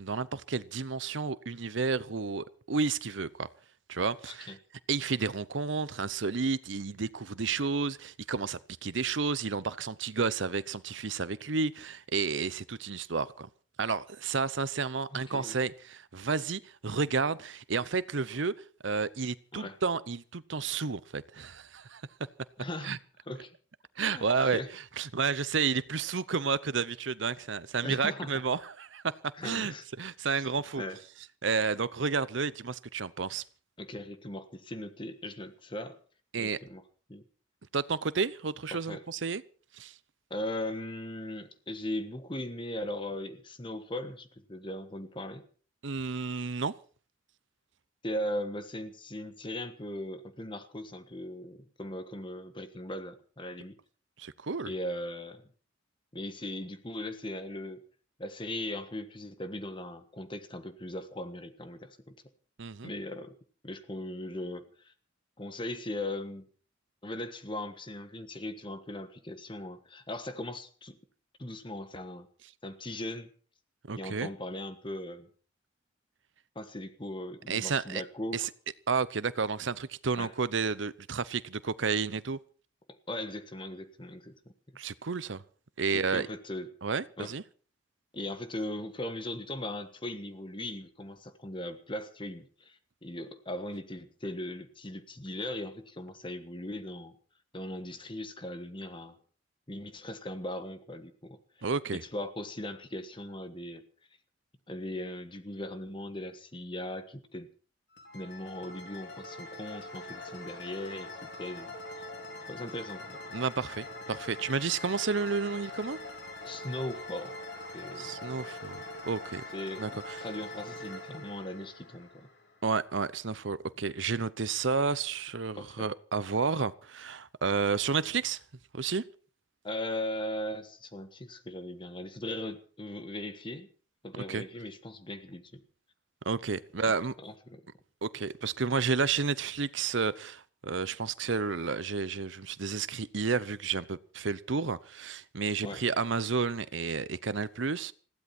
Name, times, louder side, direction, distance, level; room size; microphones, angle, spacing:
voice 1, 0.0-3.5 3.9-4.5 4.9-13.5 13.8-18.5 18.8-22.0 22.8-23.0 24.0-29.1 29.4-30.8 31.4-33.4 36.3-36.6 37.7-39.4 39.8-39.9 45.8-46.7 54.2-54.7 62.6-62.9 73.9-74.3 77.5-78.0 78.3-78.5 78.9-82.4 84.8-85.4 85.8-86.3 86.8-87.4 101.6-102.0 113.3-116.0 118.0-119.4 119.8-120.2 122.6-128.4 128.7-129.0 134.1-134.4 136.3-137.1 138.0-147.9, right 5 dB, 70° right, 0.8 m, -31 dB
voice 2, 15.1-15.6 19.5-19.8 22.6-23.0 23.3-23.5 24.0-24.7 27.8-28.3 29.4-29.8 30.3-30.5 30.8-31.0 33.8-36.0 36.4-36.8 37.1-37.2 38.7-39.0 40.3-45.5 48.0-53.8 54.6-55.4 56.1-57.8 58.2-62.1 62.8-63.3 63.6-64.9 65.4-66.5 67.0-71.0 71.4-72.3 72.6-73.3 74.0-75.3 76.5-78.4 80.2-80.3 82.9-84.3 85.9-86.7 87.2-87.3 88.1-97.1 97.5-99.2 99.7-101.4 101.9-103.8 104.7-107.5 108.1-111.7 112.5-113.3 116.4-117.4 117.7-118.1 119.5-122.3 125.6-125.9 129.6-133.7 134.0-135.6 136.9-137.0 137.2-137.6 145.6-145.8, left 1 dB, 25° left, 1.4 m, -39 dB
sound 1, 107.9-122.7, left 2 dB, 60° left, 4.4 m, -43 dB
21.0 x 15.5 x 4.4 m
head